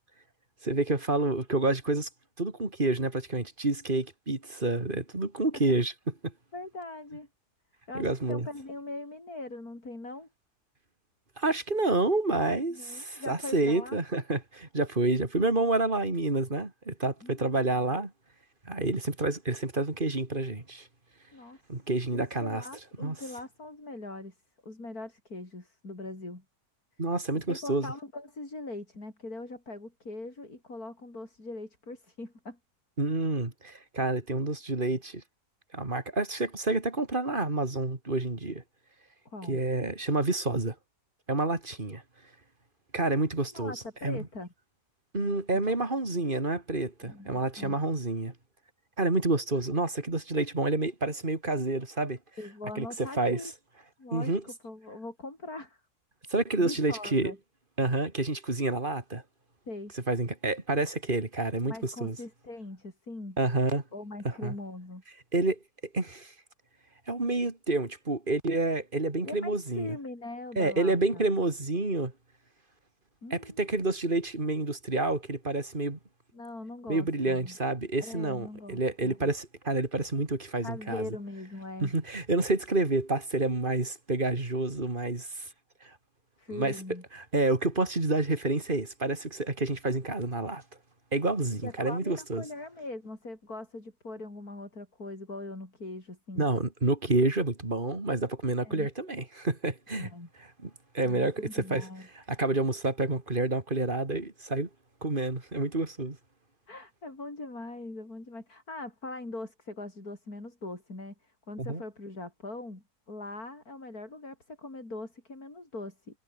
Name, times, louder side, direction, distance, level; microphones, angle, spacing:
voice 1, 0.6-2.1 2.4-5.9 6.2-6.3 7.9-8.5 11.4-18.1 18.6-20.9 21.7-22.6 23.0-23.2 27.0-27.9 33.0-35.2 35.7-38.6 39.5-40.7 41.3-42.0 42.9-43.7 44.0-44.2 45.1-48.3 49.0-52.2 52.8-53.4 54.1-54.4 56.3-57.3 57.8-59.2 60.1-62.2 63.4-63.8 64.2-64.5 65.3-65.6 65.9-66.3 67.1-69.9 70.5-72.1 73.3-76.0 76.9-81.1 81.8-85.5 86.5-86.8 87.1-90.6 91.1-92.4 96.3-100.1 100.6-101.9 102.1-104.7 105.0-106.2 111.6-111.8, right 2 dB, 35° right, 3.5 m, -29 dB
voice 2, 6.5-7.3 7.9-10.3 12.7-14.0 17.2-18.1 21.3-21.6 22.1-24.3 24.6-26.4 27.5-32.6 39.2-39.6 43.5-44.5 45.7-45.8 47.0-47.8 52.4-53.5 54.0-54.4 54.6-55.8 56.6-57.4 59.7-59.9 61.7-63.4 63.9-65.0 69.2-71.2 73.2-73.7 76.3-77.6 78.0-79.3 80.6-81.9 86.4-87.0 91.6-96.5 98.6-98.9 100.0-100.3 101.0-102.1 106.7-116.2, left 2 dB, 75° left, 6.7 m, -41 dB
omnidirectional pair, 1.6 m